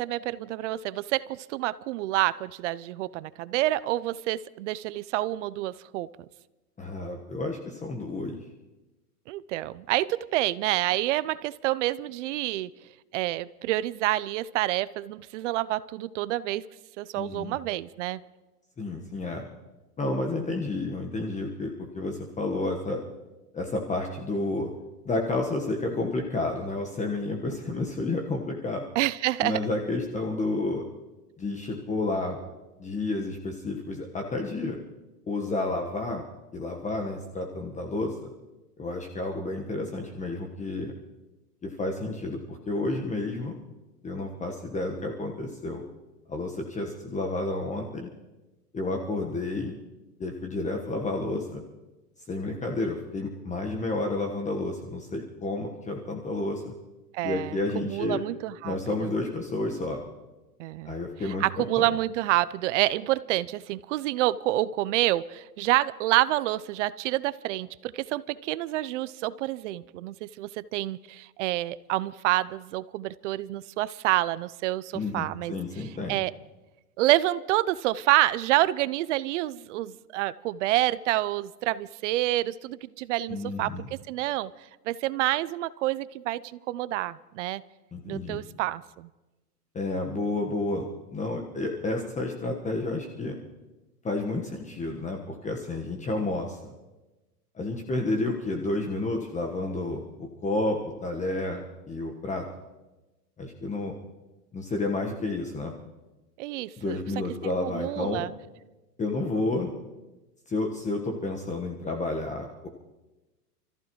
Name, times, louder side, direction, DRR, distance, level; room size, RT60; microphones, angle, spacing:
voice 1, 0.0-6.1 9.3-12.7 13.1-16.7 17.0-18.2 29.0-29.6 57.1-59.1 60.6-60.9 61.4-75.5 76.1-76.3 77.0-84.5 84.9-87.6 88.0-89.1 106.4-107.0 107.6-108.3, right 16 dB, 50° right, 19 dB, 0.6 m, -28 dB
voice 2, 6.8-8.4 17.1-17.6 18.8-19.5 20.0-23.0 23.5-24.7 25.0-28.8 29.4-30.9 31.4-32.4 32.8-34.8 35.3-36.2 36.5-38.3 38.8-40.9 41.6-43.6 44.0-45.8 46.3-48.1 48.7-49.8 50.2-51.6 52.3-56.7 57.2-58.2 58.6-60.0 60.8-61.4 61.7-61.9 74.9-76.2 83.3-83.9 87.9-88.4 89.7-93.3 94.0-96.7 97.5-102.5 103.4-103.9 104.5-105.7 106.8-108.2 109.0-109.7 110.5-112.7, left 2 dB, 15° left, 2 dB, 1.4 m, -30 dB
28.5 x 14.5 x 3.1 m, 1.1 s
hypercardioid pair, 110°, 47 cm